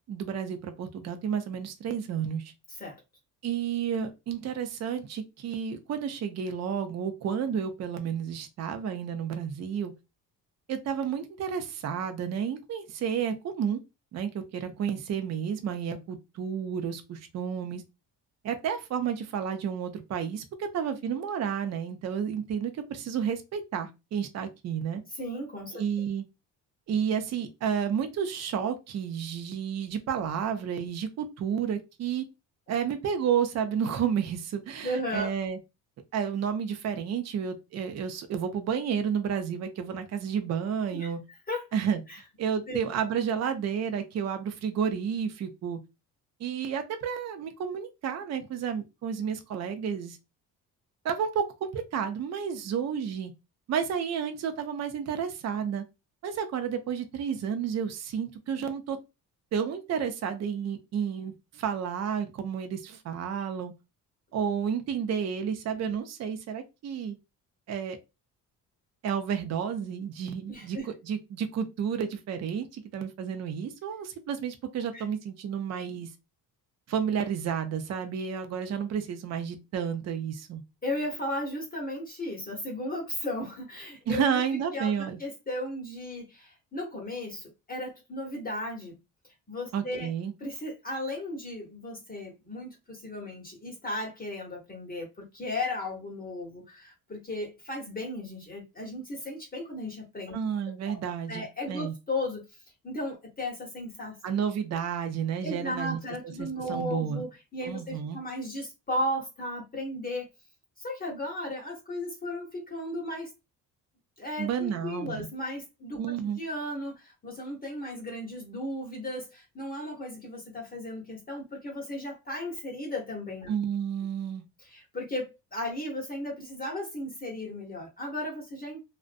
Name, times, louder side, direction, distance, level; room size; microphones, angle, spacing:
voice 1, 0.1-2.5 3.4-9.9 10.7-13.8 14.1-17.8 18.4-25.0 25.7-26.2 26.9-32.3 32.7-35.6 36.1-41.2 41.7-42.0 42.4-45.8 46.4-50.2 51.0-53.3 53.7-55.8 56.2-59.0 59.5-63.7 64.3-67.2 67.7-68.0 69.0-76.1 76.9-80.6 84.1-85.2 89.7-90.3 100.3-101.9 104.2-106.0 106.4-107.2 107.6-108.2 114.4-115.3 116.0-116.4 123.5-124.4, right 7 dB, 45° right, 0.5 m, -31 dB
voice 2, 25.1-25.8 34.8-35.3 40.9-41.1 41.5-41.7 42.1-42.2 42.7-42.8 70.5-70.9 74.9-75.1 80.8-84.2 84.7-89.0 89.5-90.1 90.4-100.4 100.9-101.0 101.3-102.4 102.8-104.1 105.4-110.3 110.8-113.3 114.2-116.0 116.4-123.5 124.6-128.8, left 1 dB, 25° left, 0.9 m, -35 dB
2.5 x 2.1 x 2.5 m
cardioid pair, 110°, 38 cm